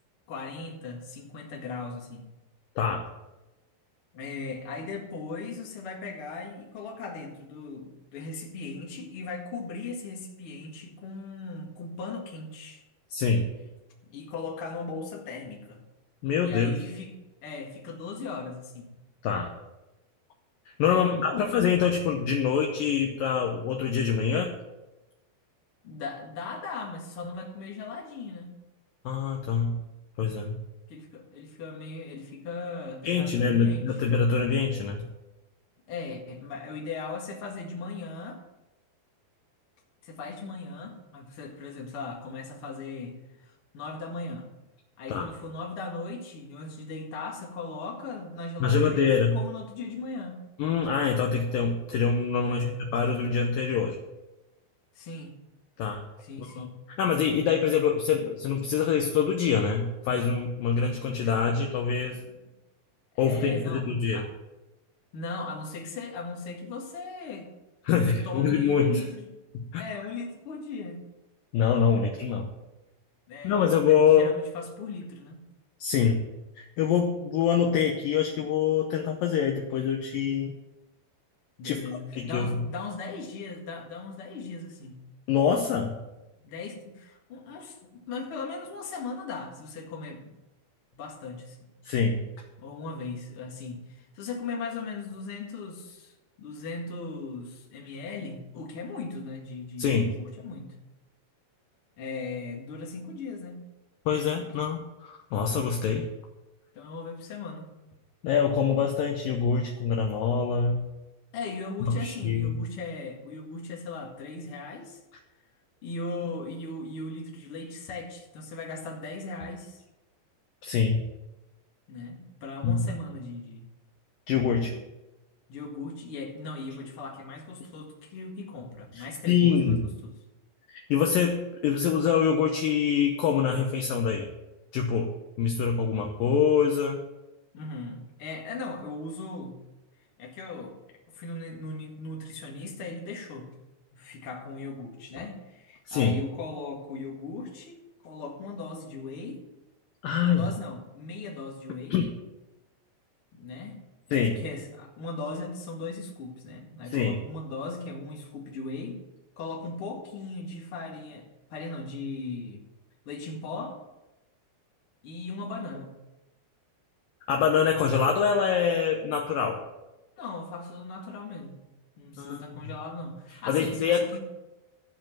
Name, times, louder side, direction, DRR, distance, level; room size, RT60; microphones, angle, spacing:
voice 1, 0.3-2.3 4.1-12.8 14.0-15.8 16.4-17.1 17.4-19.0 20.8-21.5 25.8-28.5 30.9-33.9 35.9-38.4 40.0-44.5 45.0-50.4 52.4-52.8 54.9-55.3 56.2-56.7 61.2-61.6 62.0-62.3 63.1-64.3 65.1-67.5 68.2-69.3 69.8-71.1 73.3-75.4 81.6-85.0 86.4-87.8 88.1-90.3 90.9-91.7 92.6-96.1 96.4-100.7 102.0-103.6 104.2-104.5 106.7-107.7 111.3-115.0 115.8-119.8 121.9-123.7 124.3-124.8 125.5-130.2 137.5-139.6 140.2-143.5 143.9-149.4 150.2-152.0 153.3-159.1 159.4-162.6 163.0-163.8 165.0-165.9 170.2-171.6 172.0-174.2, left 3 dB, 45° left, 0 dB, 1.9 m, -38 dB
voice 2, 2.8-3.1 13.1-13.5 16.2-16.8 19.2-19.5 20.7-24.5 29.1-29.8 30.2-30.6 33.0-35.0 45.1-45.3 48.6-49.4 50.6-54.0 55.8-56.0 56.4-56.7 57.0-62.2 63.2-64.2 67.8-69.0 69.7-69.8 71.5-72.5 73.4-74.3 75.8-76.2 76.6-80.5 81.6-81.8 82.2-82.6 85.3-86.0 91.9-92.2 99.8-100.2 104.1-106.1 108.2-110.8 111.8-112.6 120.6-121.1 122.6-122.8 124.3-124.7 129.0-129.8 130.7-134.3 134.7-135.1 135.4-137.0 145.9-146.2 150.0-150.5 151.9-152.1 154.1-154.4 156.9-157.2 167.3-169.6 172.2-172.5 173.5-174.0, left 7 dB, 75° left, 2 dB, 2.1 m, -25 dB
14.0 x 5.1 x 7.4 m, 1.0 s
omnidirectional pair, 5.0 m